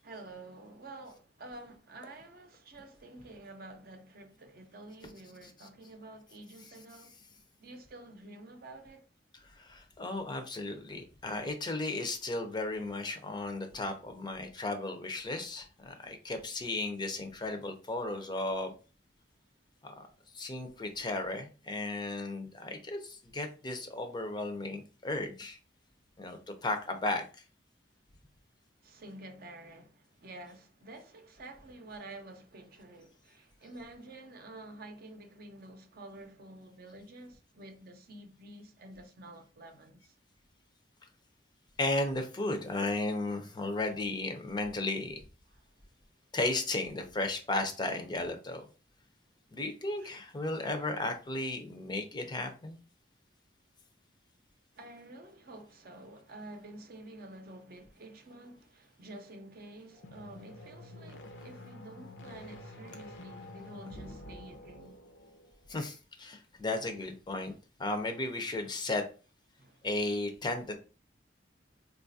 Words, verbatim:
Hello. Well, um, I was just thinking about that trip to Italy we were talking about ages ago. Do you still dream about it? Oh, absolutely. Uh, Italy is still very much on the top of my travel wish list. Uh, I kept seeing these incredible photos of uh, Cinque Terre, and I just get this overwhelming urge, you know, to pack a bag. Cinque Terre. Yes, that's exactly what I was picturing. Imagine uh, hiking between those colorful villages with the sea breeze and the smell of lemons. And the food, I'm already mentally tasting the fresh pasta and gelato. Do you think we'll ever actually make it happen? I really hope so. I've been saving a little bit each month just in case. Um, it feels like if we don't plan it seriously, it will just stay a dream. That's a good point. Uh, maybe we should set a tenta-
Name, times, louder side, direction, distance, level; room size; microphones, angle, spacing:
voice 1, 0.0-7.1 7.6-9.0 28.8-40.1 45.5-45.6 50.0-50.2 54.7-65.0 69.6-69.9, right 2 dB, 55° right, 0.6 m, -49 dB
voice 2, 9.3-18.7 19.8-20.0 20.3-25.6 26.2-27.2 41.8-45.2 46.3-48.7 49.5-52.8 65.7-67.5 67.8-69.0 69.8-70.8, left 2 dB, 25° left, 0.5 m, -35 dB
sound 1, 59.9-65.6, left 1 dB, 80° left, 0.6 m, -48 dB
3.9 x 2.3 x 2.6 m
head